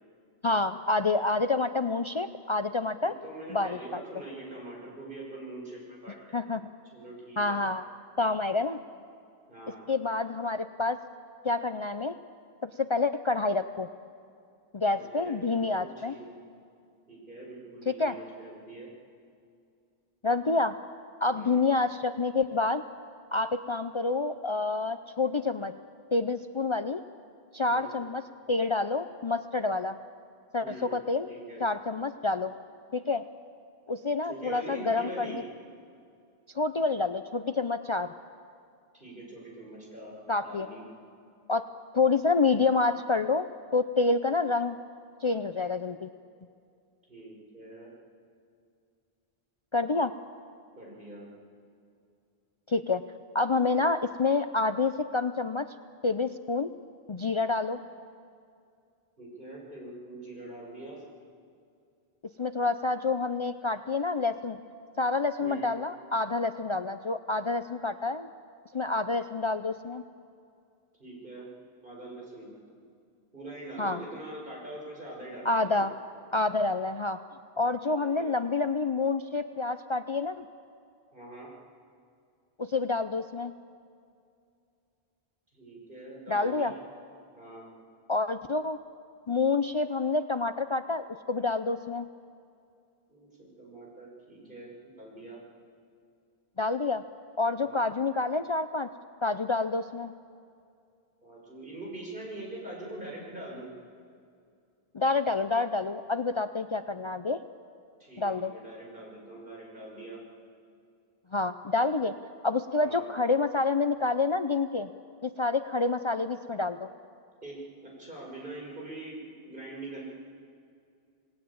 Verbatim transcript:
हाँ, आधे आधे टमाटर मून शेप, आधे टमाटर ये तो मैंने बारीक पहली बार काट लो। सुना है कि टमाटर को भी अपन मून शेप में काटते हैं। चलो ठीक हाँ है फिर। हाँ, काम आएगा ना। इसके हाँ। बाद हमारे पास क्या करना है हमें, सबसे पहले कढ़ाई रखो गैस पे कढ़ाई धीमी आंच में। ठीक। ठीक है, बिल्कुल ठीक है, धीमी आंच पे रख दिया। रख दिया। अब धीमी हाँ। आंच रखने के बाद आप एक काम करो, अ, छोटी चम्मच, टेबल स्पून वाली, चार हम्म। चम्मच तेल डालो, मस्टर्ड वाला, सरसों हम्म। का तेल, ठीक है। चार चम्मच डालो। ठीक है, उसे ना छोटी थोड़ा सा वाली बड़ी गर्म वाली? करने, छोटी वाली डालो, छोटी चम्मच चार, ठीक है, छोटी चम्मच डाल काफी डाल है। दी। और थोड़ी सी ना मीडियम आंच कर लो, तो तेल का ना रंग चेंज हो जाएगा जल्दी। ठीक है, कर दिया। कर दिया। ठीक है, अब हमें ना इसमें आधे से कम चम्मच, टेबल स्पून जीरा डालो। ठीक है, टेबल स्पून जीरा डाल दिया। इसमें थोड़ा सा जो हमने काटी है ना लहसुन, सारा लहसुन मत हम्म। डालना, आधा लहसुन डालना, जो आधा लहसुन काटा है उसमें आधा लहसुन डाल दो इसमें। ठीक है, आधा लहसुन पूरा ही डालना है? हाँ, जितना काटा है उसमें से आधा ही डालना है? आधा, आधा डालना है हाँ। और जो ठीक हमने है। लंबी लंबी मून शेप प्याज काटी है ना, हाँ हाँ। उसे भी डाल दो इसमें। ठीक है, डाल डाल दी। दिया। हाँ। और जो मून शेप हमने टमाटर काटा है उसको भी डाल दो उसमें। सिर्फ टमाटर ठीक है, डाल दिया। डाल दिया। और जो हाँ। काजू निकाले हैं चार पांच, काजू डाल दो उसमें। काजू इनको पीसना नहीं है क्या? काजू को डायरेक्ट ही डाल दूं? डायरेक्ट डालो, डायरेक्ट डालो, अभी बताते हैं क्या करना है आगे। ठीक है डाल ठीक दो। है, डायरेक्ट डाल देता हूँ, डायरेक्ट डाल दिया। हाँ, डाल दिए। अब उसके बाद जो हाँ। खड़े मसाले हमने निकाले हैं ना गिन के, ये सारे खड़े मसाले भी इसमें डाल दो। एक अच्छा, बिना इनको भी ग्राइंड नहीं करना?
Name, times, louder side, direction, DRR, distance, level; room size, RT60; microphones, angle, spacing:
voice 1, 0.4-3.1 3.5-4.0 6.3-6.6 7.4-7.8 8.2-8.8 9.9-11.0 11.4-12.1 12.6-13.9 14.7-16.1 17.9-18.1 20.2-20.7 21.2-22.8 23.3-25.7 26.1-27.0 27.5-28.2 28.5-30.0 30.5-31.3 31.6-32.5 32.9-33.2 33.9-35.4 36.5-38.1 40.3-40.7 41.5-41.6 41.9-43.5 43.7-44.8 45.2-46.1 49.7-50.1 52.7-53.0 53.3-55.7 56.0-56.7 57.1-57.8 62.4-64.6 65.0-68.3 68.7-70.0 73.8-74.0 75.4-75.9 76.3-77.2 77.6-80.4 82.6-83.5 86.3-86.7 88.1-88.8 89.3-92.1 96.6-97.0 97.4-98.9 99.2-100.1 104.9-107.4 108.2-108.5 111.3-112.1 112.4-114.9 115.2-116.9, left 3 dB, 35° left, 9 dB, 0.6 m, -28 dB
voice 2, 3.0-6.5 6.9-7.6 9.5-9.9 14.9-16.3 17.1-18.9 21.3-21.6 27.7-28.0 30.6-30.9 31.3-31.6 34.3-35.4 38.9-40.8 47.1-47.9 50.8-51.3 59.2-61.0 65.4-65.7 71.0-71.5 71.8-72.5 73.3-75.8 77.9-78.4 81.1-81.5 85.5-86.7 87.3-87.7 93.1-95.4 97.6-97.9 101.2-103.7 108.0-110.2 112.8-113.1 117.4-120.0, right 2 dB, 55° right, -2 dB, 6.1 m, -43 dB
28.0 x 19.5 x 8.7 m, 2.4 s
omnidirectional pair, 1.0 m